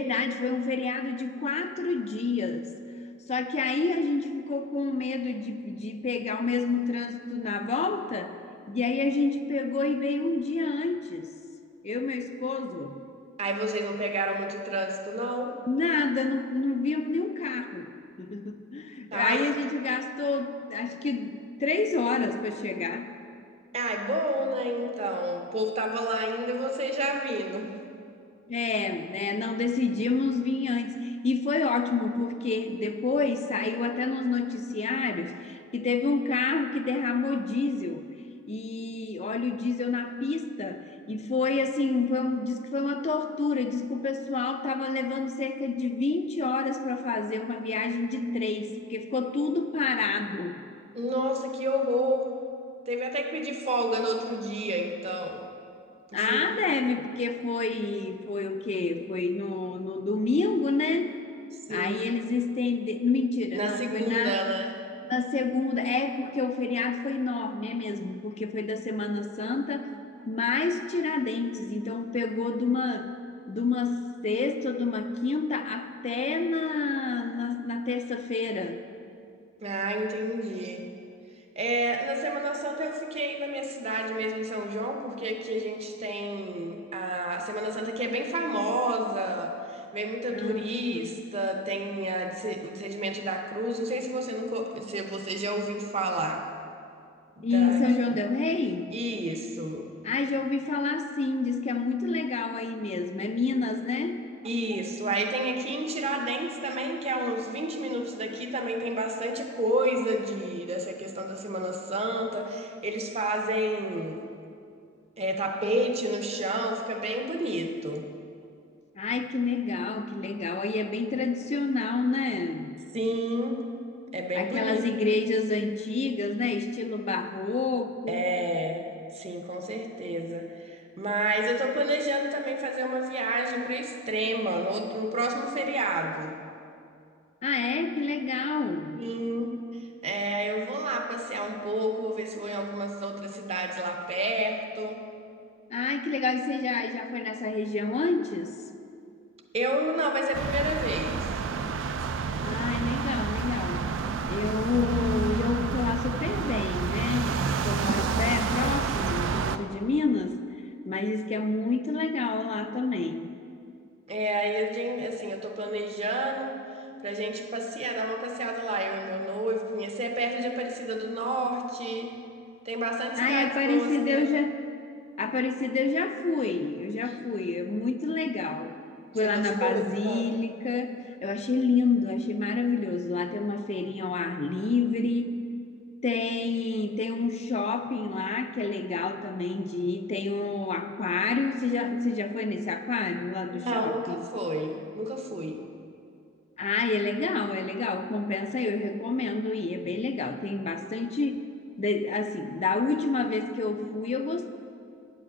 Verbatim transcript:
verdade, foi um feriado de quatro dias. Só que aí a gente ficou com medo de, de pegar o mesmo trânsito na volta, e aí a gente pegou e veio um dia antes. Eu e meu esposo. Aí vocês não pegaram muito trânsito, não? Nada, não, não vimos nenhum carro. Tá. Aí a gente gastou, acho que, três horas para chegar. Ai, bom, né, então. O povo tava lá ainda e vocês já vindo. É, é, não decidimos vir antes. E foi ótimo, porque depois saiu até nos noticiários que teve um carro que derramou diesel e óleo diesel na pista. E foi assim, foi um, diz que foi uma tortura. Diz que o pessoal estava levando cerca de vinte horas para fazer uma viagem de três, porque ficou tudo parado. Nossa, que horror! Teve até que pedir folga no outro dia, então. Ah, deve, porque foi, foi o quê? Foi no, no domingo, né? Sim. Aí eles estenderam. Mentira. Na não, segunda, na, né? Na segunda. É, porque o feriado foi enorme, é mesmo. Porque foi da Semana Santa mais Tiradentes. Então pegou de uma, de uma sexta, de uma quinta até na, na, na terça-feira. Ah, entendi. É, na Semana Santa eu fiquei na minha cidade mesmo, em São João, porque aqui a gente tem a Semana Santa que é bem famosa, vem muita turista, tem a, o Descendimento da Cruz. Não sei se você, nunca, se você já ouviu falar. Em da... São João del Rei? Isso. Ah, já ouvi falar sim, diz que é muito legal aí mesmo, é Minas, né? Isso, aí tem aqui em Tiradentes também, que é uns vinte minutos daqui, também tem bastante coisa de, dessa questão da Semana Santa. Eles fazem é, tapete no chão, fica bem bonito. Ai, que legal, que legal. Aí é bem tradicional, né? Sim, é bem Aquelas bonito. Igrejas antigas, né? Estilo barroco. É, sim, com certeza. Mas eu tô planejando também fazer uma viagem para Extrema no, no próximo feriado. Ah, é? Que legal! Sim. É, eu vou lá passear um pouco, ver se vou em algumas outras cidades lá perto. Ai, que legal! E você já, já foi nessa região antes? Eu não, vai ser a primeira vez. Ai, legal, legal. Eu, eu tô lá super bem, né? Tô mais próximo de Minas. Mas diz que é muito legal lá também. É, aí a gente, assim, eu tô planejando pra gente passear, dar uma passeada lá, eu e meu noivo, conhecer perto de Aparecida do Norte. Tem bastante cidades. Ah, Aparecida eu já, Aparecida eu já fui, eu já fui, é muito legal. Fui lá na Basílica, eu achei lindo, achei maravilhoso. Lá tem uma feirinha ao ar livre. Tem, tem um shopping lá que é legal também de ir. Tem um aquário. Você já, você já foi nesse aquário lá do shopping? Não, nunca foi. Nunca fui. Ah, é legal, é legal. Compensa, eu recomendo ir. É bem legal. Tem bastante... Assim, da última vez que eu fui, eu gostei.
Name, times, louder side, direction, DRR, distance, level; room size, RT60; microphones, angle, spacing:
voice 1, 0.0-2.7 3.3-8.3 8.7-11.3 11.8-13.0 15.7-17.9 18.2-23.2 28.5-38.1 38.5-50.6 56.1-61.1 61.7-64.4 65.1-69.9 70.3-73.1 73.5-78.8 90.3-91.1 97.4-98.9 100.0-104.2 119.0-122.7 124.3-128.4 137.4-139.0 145.7-148.5 152.4-153.8 154.3-160.4 160.9-163.3 173.2-174.5 175.2-178.7 179.1-180.9 181.2-185.4 186.0-194.3 196.6-201.4 201.8-204.5, left 4 dB, 35° left, 9 dB, 0.4 m, -28 dB
voice 2, 13.4-15.6 19.1-19.5 23.7-27.8 50.9-52.3 52.9-55.4 56.1-56.4 61.7-62.0 63.5-64.7 79.6-80.9 81.6-96.4 97.4-97.8 98.9-99.9 104.4-114.2 115.2-118.0 122.9-123.6 124.1-124.8 128.1-128.9 129.1-136.3 138.9-139.6 140.0-145.0 149.5-151.3 164.1-172.1 172.6-174.3 179.2-180.3 193.5-195.6, right 1 dB, 30° right, 4 dB, 0.7 m, -30 dB
sound 1, 150.3-159.6, right 5 dB, 70° right, 0.4 m, -29 dB
8.9 x 5.0 x 7.5 m, 2.4 s
head